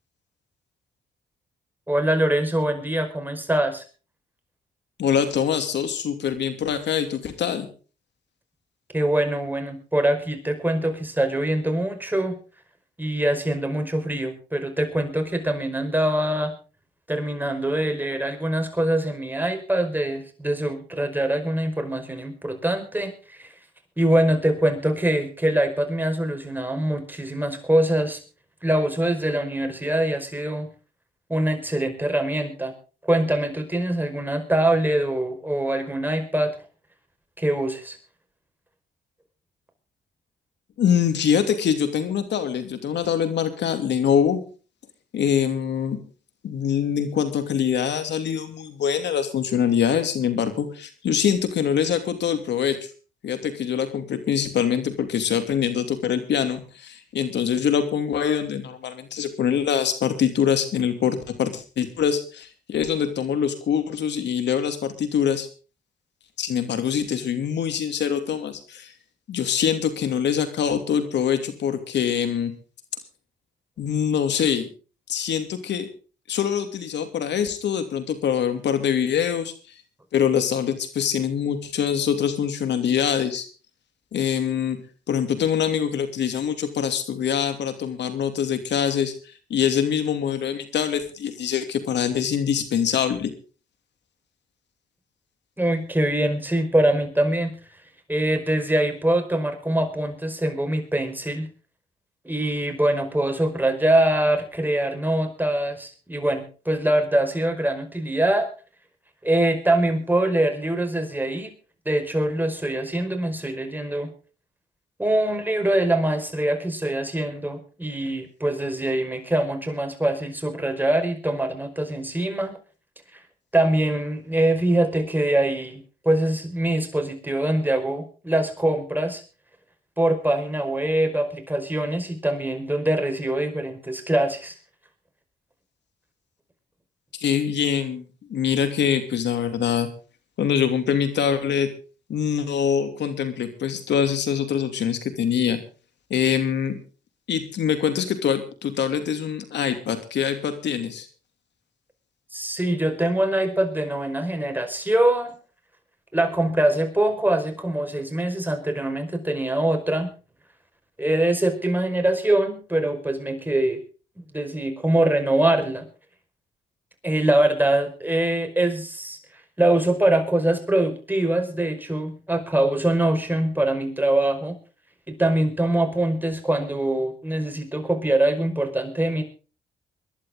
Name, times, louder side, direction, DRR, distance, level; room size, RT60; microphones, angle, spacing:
voice 1, 1.9-3.8 8.9-12.4 13.0-16.5 17.1-23.5 24.0-28.2 28.6-30.7 31.3-32.7 33.1-36.5 37.4-38.0 95.6-97.5 98.1-101.5 102.2-108.5 109.2-111.5 111.8-114.1 115.0-122.5 123.5-129.2 130.0-134.5 152.3-155.3 156.1-160.1 161.0-163.8 164.2-165.9 167.0-169.2 169.6-174.6 175.2-179.2, right 1 dB, 10° right, 6 dB, 5.1 m, -23 dB
voice 2, 5.0-7.7 40.8-44.4 45.1-46.0 46.4-52.9 53.2-65.5 66.4-68.9 69.3-72.5 73.8-74.7 75.1-75.9 76.3-79.5 80.1-83.5 84.1-89.1 89.5-93.3 137.2-138.0 138.3-139.9 140.4-141.7 142.1-145.6 146.1-146.8 147.3-151.1, left 8 dB, 70° left, 8 dB, 2.8 m, -24 dB
22.5 x 11.5 x 3.8 m, 0.36 s
supercardioid pair, 55°, 19 cm